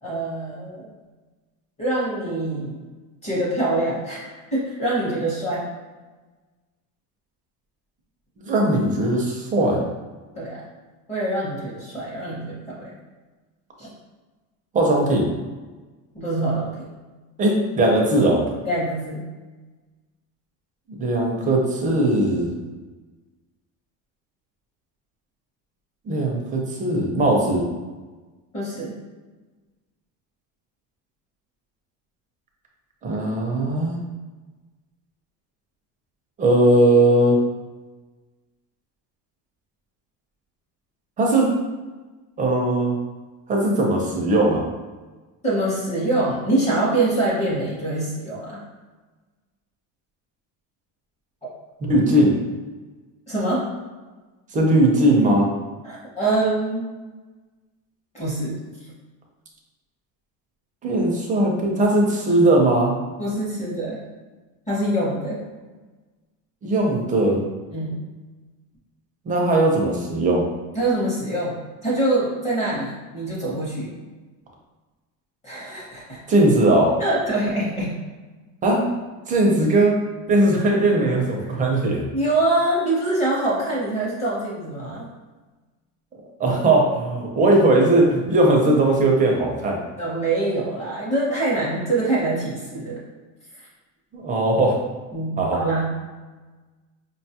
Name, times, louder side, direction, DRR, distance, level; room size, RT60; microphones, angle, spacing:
voice 1, 0.0-0.9 1.8-2.8 3.2-5.6 10.3-10.6 11.1-12.9 13.8-13.9 16.1-16.8 18.6-19.2 28.5-28.9 45.4-48.6 53.3-53.6 55.8-56.9 58.1-58.6 63.2-64.0 64.7-65.4 67.7-68.0 70.7-73.9 75.4-76.2 77.0-78.0 82.1-85.1 90.0-93.0 95.1-96.0, right 2 dB, 20° left, -6 dB, 0.7 m, -24 dB
voice 2, 8.4-9.8 14.7-15.3 17.4-18.4 21.0-22.5 26.1-27.6 33.0-34.0 36.4-37.4 41.2-41.5 42.4-43.0 43.5-44.6 51.9-52.3 54.5-55.5 60.8-62.9 66.6-67.4 69.3-70.4 76.3-76.9 78.6-78.8 79.3-79.9 80.3-82.0 86.4-89.8 94.1-94.8 95.4-95.6, right 1 dB, 20° right, -1 dB, 0.4 m, -19 dB
5.2 x 2.3 x 2.7 m, 1.3 s
cardioid pair, 175°, 38 cm